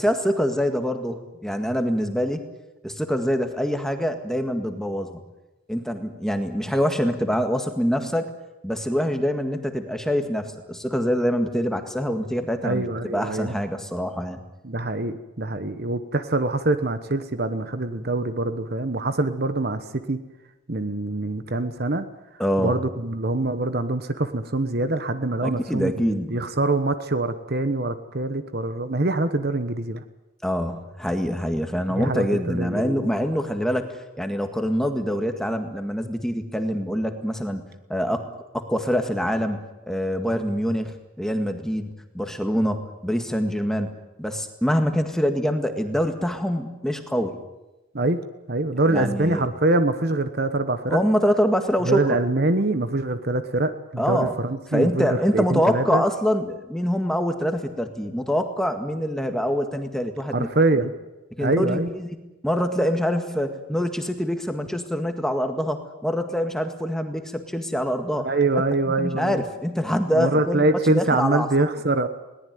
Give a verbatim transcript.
بس هي الثقة الزايدة برضه، يعني أنا بالنسبة لي الثقة الزايدة في أي حاجة دايما بتبوظها. أنت يعني مش حاجة وحشة إنك تبقى واثق من نفسك، بس الوحش دايما إن أنت تبقى شايف نفسك. الثقة الزايدة دايما بتقلب عكسها، والنتيجة بتاعتها مش ايوه بتبقى ايوه أحسن ايوه حاجة الصراحة يعني. ده حقيقي ده حقيقي، وبتحصل وحصلت مع تشيلسي بعد ما خدت الدوري برضو، فاهم؟ وحصلت برضو مع السيتي من من كام سنة برضو، اه اللي هم برضو عندهم ثقة في نفسهم زيادة لحد ما لقوا أكيد نفسهم أكيد. بيخسروا ماتش ورا التاني ورا التالت ورا الرابع. ما هي دي حلاوة الدوري الإنجليزي بقى. اه حقيقة حقيقة فعلا هو دي ممتع حلاوة جدا الدوري يعني، مع انه الإنجليزي. مع انه خلي بالك يعني لو قارناه بدوريات العالم، لما الناس بتيجي تتكلم يقول لك مثلا آه، أق- اقوى فرق في العالم آه، بايرن ميونخ، ريال مدريد، برشلونة، باريس سان جيرمان، بس مهما كانت الفرقة دي جامدة الدوري بتاعهم مش قوي. ايوه ايوه، الدوري الاسباني يعني حرفيا ما فيهوش غير ثلاث اربع هم فرق. ثلاث اربع فرق الدوري وشكرا. الالماني ما فيهوش غير ثلاث فرق. الدوري اه الفرنسي ما فانت فيهوش غير انت فرقتين متوقع ثلاثه. اصلا مين هم اول ثلاثة في الترتيب، متوقع مين اللي هيبقى اول تاني تالت واحد من الثلاثة. حرفيا. لكن الدوري ايوه ايوه الانجليزي مره تلاقي مش عارف نورتش سيتي بيكسب مانشستر يونايتد على ارضها، مره تلاقي مش عارف فولهام بيكسب تشيلسي على ارضها، ايوه فانت ايوه انت مش ايوه ايوه. عارف، انت لحد اخر مره كل تلاقي ماتش تشيلسي داخل على عمال اعصابك. بيخسر.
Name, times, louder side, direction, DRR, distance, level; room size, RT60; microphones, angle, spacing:
voice 1, 0.0-2.4 2.8-5.2 5.7-8.3 8.6-14.4 22.4-22.8 25.4-26.4 30.4-39.6 39.9-43.9 44.2-47.4 48.9-49.5 50.9-52.2 54.0-54.3 54.7-60.5 61.4-62.2 62.4-68.3 69.0-71.5, equal, ahead, 6 dB, 1.8 m, -25 dB
voice 2, 12.6-13.5 14.6-20.2 20.7-22.0 22.6-30.0 31.9-33.2 47.9-48.2 48.5-51.0 51.8-56.0 60.3-60.9 61.4-61.9 68.2-69.4 70.1-72.1, right 2 dB, 45° right, 10 dB, 1.1 m, -24 dB
21.5 x 18.5 x 9.4 m, 1.0 s
head